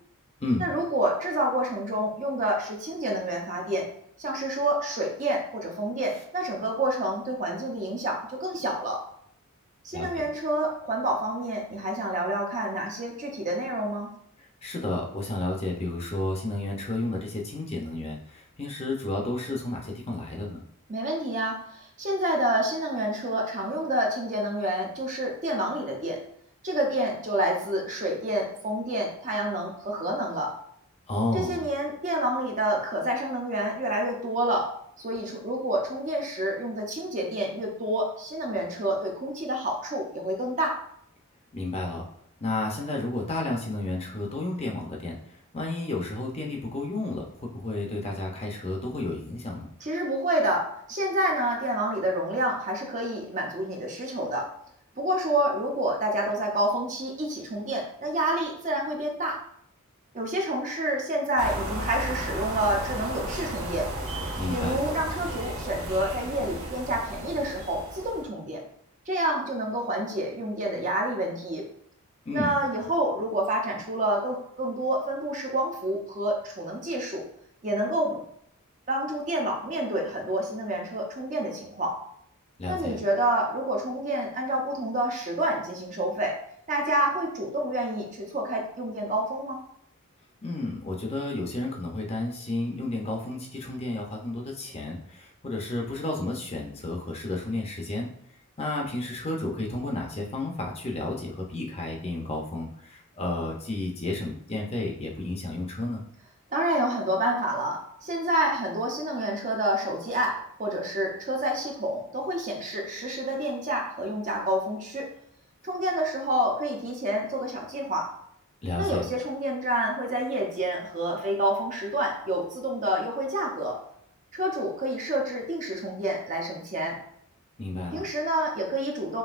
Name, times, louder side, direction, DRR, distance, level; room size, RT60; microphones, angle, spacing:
voice 1, 0.6-3.9 4.2-9.0 9.8-14.1 20.9-26.2 26.6-30.6 31.3-34.7 35.0-40.8 49.8-54.5 55.0-59.4 60.1-63.9 64.5-68.6 69.1-71.7 72.3-77.2 77.6-78.2 78.9-82.0 82.7-86.4 86.7-89.6 106.5-115.1 115.6-118.1 118.8-123.8 124.3-127.0 127.9-129.2, right 1 dB, 35° right, 1 dB, 0.7 m, -28 dB
voice 2, 14.6-20.6 31.1-31.6 41.5-42.1 42.4-49.7 64.3-64.8 72.3-72.5 82.6-83.0 90.4-98.1 98.6-106.0 118.6-119.0 127.6-128.0, left 2 dB, 30° left, 0 dB, 0.6 m, -32 dB
sound 1, 61.4-68.2, right 1 dB, 60° right, 0.9 m, -34 dB
5.2 x 2.7 x 2.5 m, 0.68 s
head